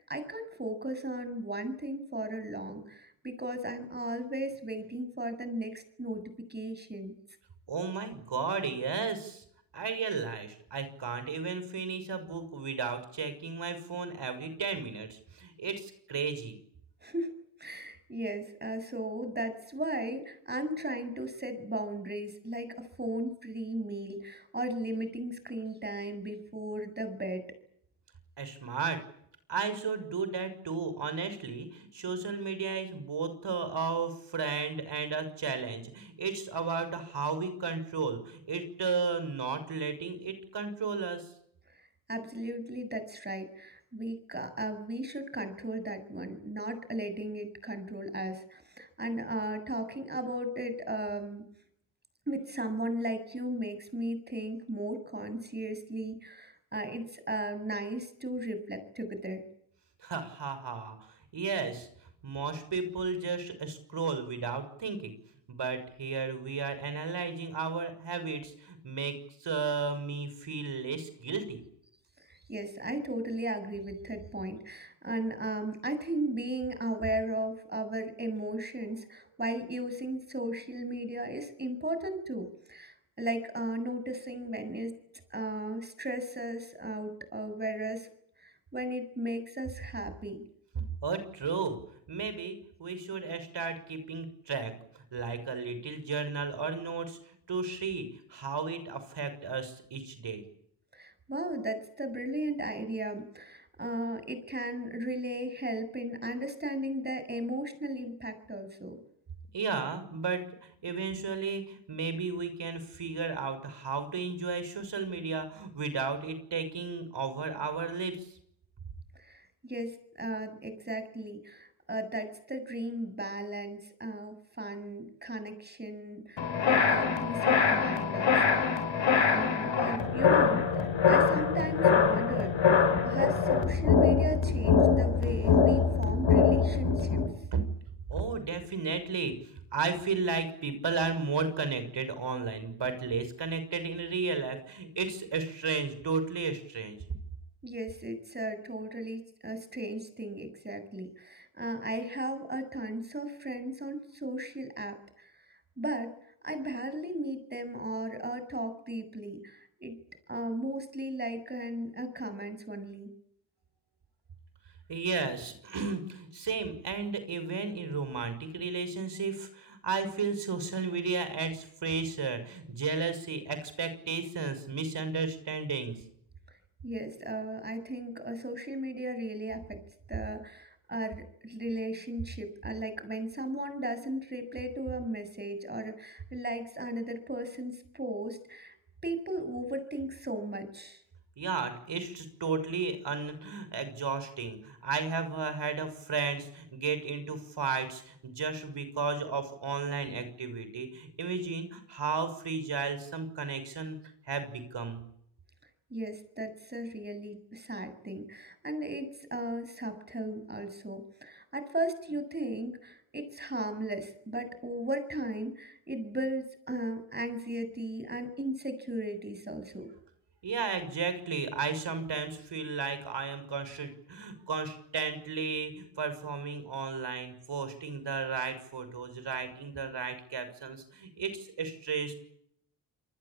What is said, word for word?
I can't focus on one thing for a long because I'm always waiting for the next notifications. Oh my god, yes! I realized I can't even finish a book without checking my phone every ten minutes. It's crazy. Yes, uh, so that's why I'm trying to set boundaries like a phone free meal or limiting screen time before the bed. Smart. I should do that too. Honestly, social media is both a a friend and a challenge. It's about how we control it, uh, not letting it control us. Absolutely, that's right. We ca- uh, we should control that one, not letting it control us. And uh, talking about it um, with someone like you makes me think more consciously. Uh, it's uh, nice to reflect together. Ha ha ha. Yes, most people just scroll without thinking. But here we are analyzing our habits, makes uh, me feel less guilty. Yes, I totally agree with that point. And um, I think being aware of our emotions while using social media is important too. Like uh, noticing when it uh, stresses out, uh, whereas when it makes us happy. Oh, true. Maybe we should start keeping track, like a little journal or notes, to see how it affects us each day. Wow, that's the brilliant idea. Uh, it can really help in understanding the emotional impact also. Yeah, but eventually, maybe we can figure out how to enjoy social media without it taking over our lives. Yes, uh, exactly. Uh, that's the dream balance, uh, fun, connection, with a peace of mind also. Um, and you know, I sometimes wonder, has social media changed the way we form relationships? Oh, definitely. I feel like people are more connected online but less connected in real life. It's strange, totally strange. Yes, it's a totally a strange thing, exactly. Uh, I have a tons of friends on social app, but I barely meet them or uh, talk deeply. It uh, mostly like an uh, comments only. Yes, same. And even in romantic relationships, I feel social media adds pressure, jealousy, expectations, misunderstandings. Yes, uh, I think uh, social media really affects the uh, relationship. Uh, like when someone doesn't reply to a message or likes another person's post, people overthink so much. Yeah, it's totally unexhausting. I have uh, had a friends get into fights just because of online activity. Imagine how fragile some connection have become. Yes, that's a really sad thing. And it's uh, subtle also. At first, you think it's harmless, but over time, it builds uh, anxiety and insecurities also. Yeah, exactly. I sometimes feel like I am constant, constantly performing online, posting the right photos, writing the right captions. It's stress.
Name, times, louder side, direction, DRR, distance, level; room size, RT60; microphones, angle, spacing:
voice 1, 0.1-6.2 6.5-7.1 17.0-17.3 17.6-27.5 42.1-51.4 52.3-59.4 72.2-84.9 85.3-88.1 88.4-90.4 101.0-109.0 119.2-128.6 129.3-132.5 133.0-137.2 147.6-155.0 155.8-156.1 156.4-160.0 160.3-163.1 176.8-179.8 180.1-188.7 189.0-191.0 205.9-219.9, right 1 dB, 20° right, 11 dB, 7.9 m, -36 dB
voice 2, 7.7-9.4 9.7-16.6 28.4-29.0 29.5-41.3 60.0-61.0 61.3-61.9 62.2-65.1 65.5-71.6 91.0-91.8 92.1-100.4 109.5-118.3 135.9-136.0 137.5-137.6 138.1-147.0 164.9-175.9 191.4-204.0 204.3-205.0 220.4-232.1, right 5 dB, 55° right, 11 dB, 6.5 m, -34 dB
sound 1, 126.4-137.3, left 6 dB, 65° left, 5.8 m, -24 dB
29.0 x 20.0 x 8.9 m, 0.69 s
supercardioid pair, 50°, 49 cm